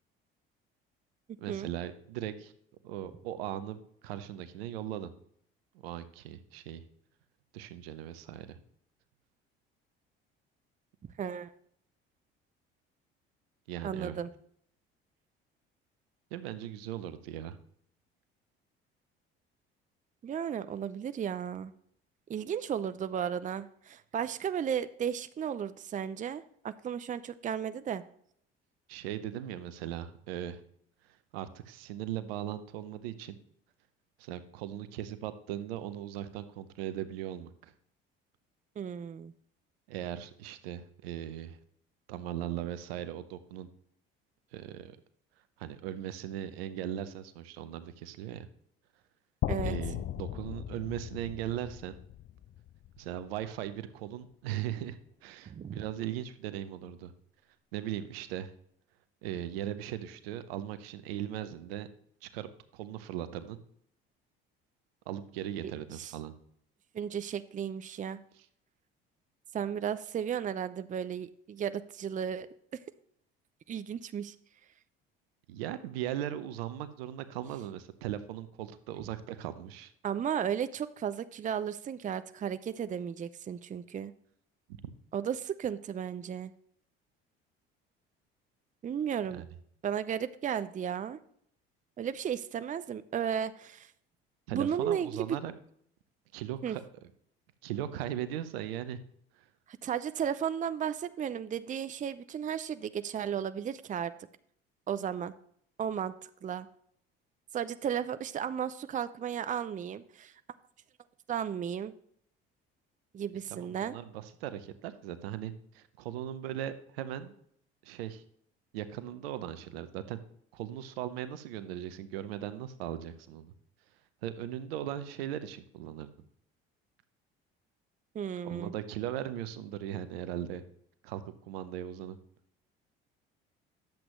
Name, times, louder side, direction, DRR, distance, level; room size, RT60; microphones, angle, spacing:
voice 1, 1.4-2.5 2.8-5.1 5.8-6.8 7.5-8.6 13.7-14.2 16.3-17.6 28.9-30.6 31.1-33.4 34.2-37.7 39.9-41.6 42.1-43.7 44.5-45.0 45.6-48.5 49.6-52.0 53.0-57.1 57.7-58.5 59.2-61.9 62.2-63.6 65.1-66.3 68.3-68.5 75.5-79.9 89.3-89.5 94.5-95.5 96.3-96.8 97.6-99.0 99.3-99.4 113.5-117.3 117.8-118.2 118.7-120.2 120.5-123.5 124.2-126.1 128.4-130.6 131.0-132.2, right 11 dB, 80° right, 12 dB, 0.8 m, -38 dB
voice 2, 11.2-11.5 13.8-14.3 20.2-21.7 22.3-28.0 38.8-39.3 49.5-49.8 55.5-55.8 65.6-66.1 66.9-68.2 69.5-72.5 73.7-74.3 80.0-84.1 85.1-86.5 88.8-89.4 89.8-91.2 92.0-93.9 94.5-95.3 96.6-96.8 99.7-104.1 104.9-105.3 105.8-106.1 106.4-106.7 107.5-110.3 111.3-111.9 113.1-113.9 128.1-128.7, right 8 dB, 25° right, 13 dB, 0.5 m, -34 dB
sound 1, 49.4-53.5, left 11 dB, 35° left, 0.4 m, -38 dB
10.5 x 7.8 x 3.1 m, 0.66 s
hypercardioid pair, 60°, 30 cm